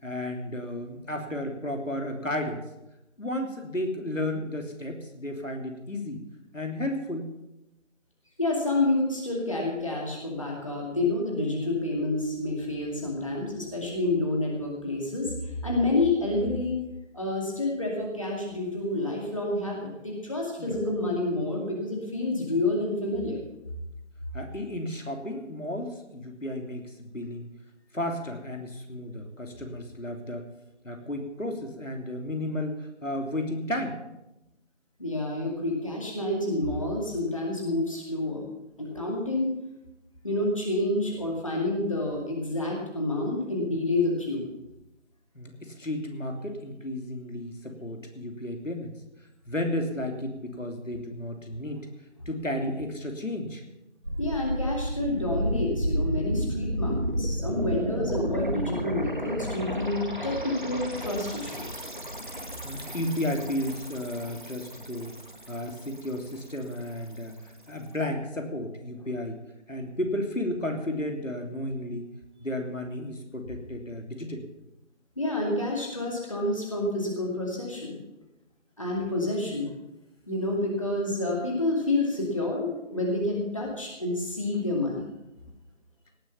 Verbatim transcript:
and uh, after proper guidance. Once they learn the steps, they find it easy and helpful. Yeah, some youth still carry cash for backup. They know the digital payments may fail sometimes, especially in low network places, and many elderly uh, still prefer cash due to lifelong habit. They trust Yeah. physical money more because it feels real and familiar. Uh, in in shopping malls, U P I makes billing faster and smoother. Customers love the uh, quick process and uh, minimal uh, waiting time. Yeah, I agree. Cash lines in malls sometimes move slower, and counting, you know, change or finding the exact amount can delay the queue. Street market increasingly support U P I payments. Vendors like it because they do not need to carry extra change. Yeah, and cash still dominates, you know, many street markets. Some vendors avoid digital methods due to technical trust issues. U P I feels uh, just to uh, secure system and uh, uh, blank support U P I, and people feel confident uh, knowingly their money is protected uh, digitally. Yeah, and cash trust comes from physical possession and possession, you know, because uh, people feel secure when they can touch and see their money.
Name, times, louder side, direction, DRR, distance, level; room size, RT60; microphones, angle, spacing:
voice 1, 0.0-2.6 3.2-6.2 6.5-7.3 20.6-20.8 24.3-27.5 27.9-30.5 30.8-34.0 45.3-49.0 49.5-51.9 52.2-53.6 62.6-65.1 65.5-69.4 69.7-72.0 72.4-74.4 84.5-84.6 85.5-85.6, left 1 dB, 85° left, 3 dB, 3.1 m, -33 dB
voice 2, 8.4-16.8 17.1-23.4 35.0-38.5 38.8-39.5 40.2-44.4 54.2-61.6 75.2-78.0 78.8-79.7 80.3-85.1, left 2 dB, 25° left, -2 dB, 2.3 m, -28 dB
sound 1, 54.0-66.6 66.9-67.0, equal, 40° right, 1.2 m, -32 dB
17.5 x 7.9 x 7.2 m, 0.92 s
figure-of-eight pair, 175°, 38 cm